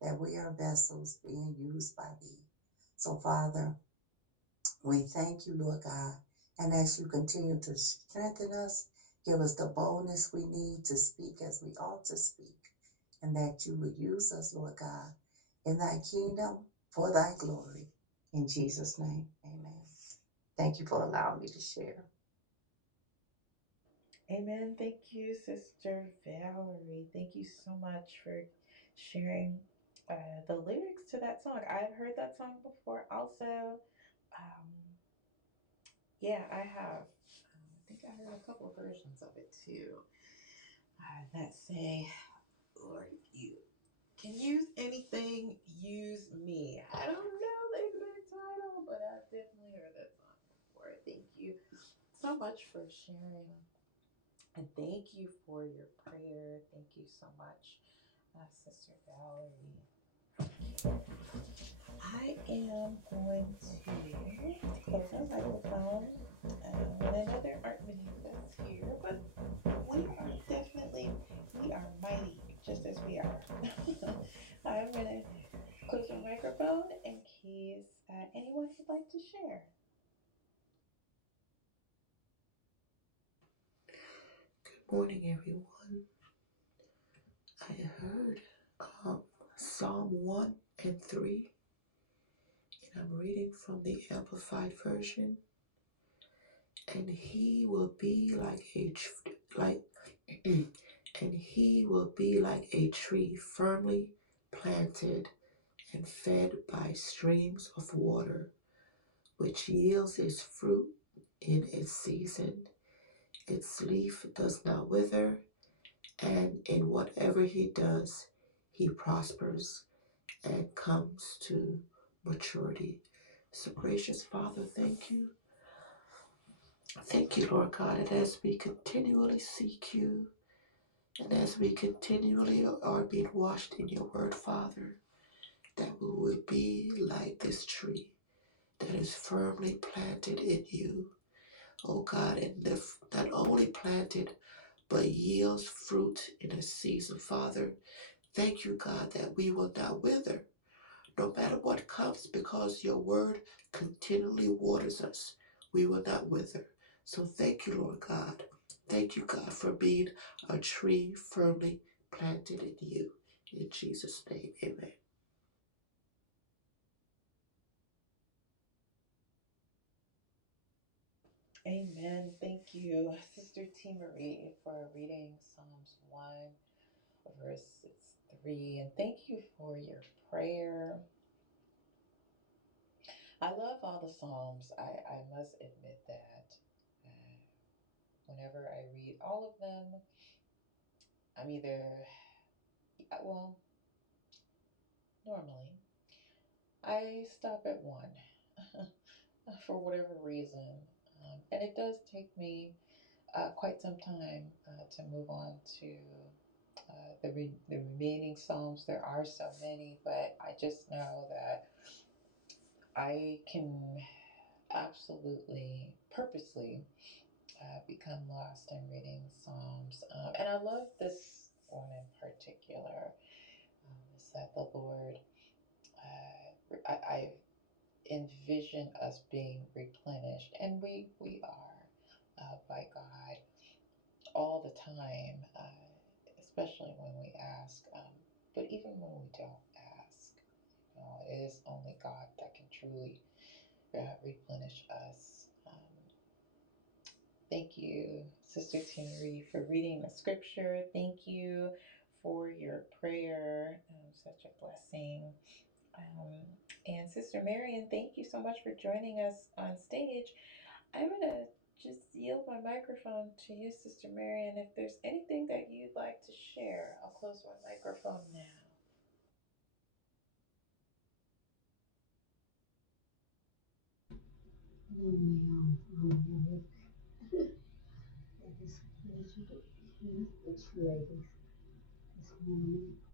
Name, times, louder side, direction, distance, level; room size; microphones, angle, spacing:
voice 1, 0.0-2.4 3.0-3.7 4.8-6.2 6.6-8.8 9.2-12.5 13.2-15.1 15.6-16.6 16.9-17.8 18.3-20.1 20.6-22.0, right 1 dB, 65° right, 1.3 m, -36 dB
voice 2, 24.3-29.6 30.1-34.9 36.2-42.4 42.8-43.6 44.2-50.1 50.8-53.6 54.5-59.8 60.3-66.2 66.6-69.2 69.8-75.5 75.9-79.7 171.6-176.5 177.3-181.1 183.0-186.4 187.0-187.4 188.3-190.4 191.4-192.4 193.1-193.6 195.2-195.8 196.1-196.4 196.8-206.4 206.7-212.2 212.4-225.5 226.0-227.4 228.0-233.8 234.2-238.2 238.5-240.3 240.9-246.2 247.0-247.2 247.5-255.6 255.9-261.5 261.8-268.7, right 1 dB, 45° right, 0.5 m, -43 dB
strange bass sound elastic, 60.6-76.8, right 3 dB, 85° right, 1.0 m, -43 dB
voice 3, 83.9-84.4 84.6-86.0 87.6-88.5 88.8-89.2 89.6-91.5 92.9-95.4 96.9-99.1 99.5-104.1 104.5-105.2 105.8-108.5 109.4-110.9 111.4-112.6 113.5-115.4 116.2-118.2 118.7-119.8 120.4-121.8 122.2-122.9 123.2-125.3 125.6-126.2 126.9-130.3 131.2-135.0 135.4-135.5 135.8-138.0 138.8-141.1 141.4-150.4 150.7-155.3 155.7-156.6 157.1-158.3 158.9-161.8 162.1-163.0 163.5-164.9, equal, 35° left, 0.8 m, -34 dB
voice 4, 274.9-276.9 277.2-277.5 277.9-278.0 278.4-281.2 282.1-282.9, left 4 dB, 65° left, 1.0 m, -37 dB
3.0 x 2.1 x 2.4 m
omnidirectional pair, 1.2 m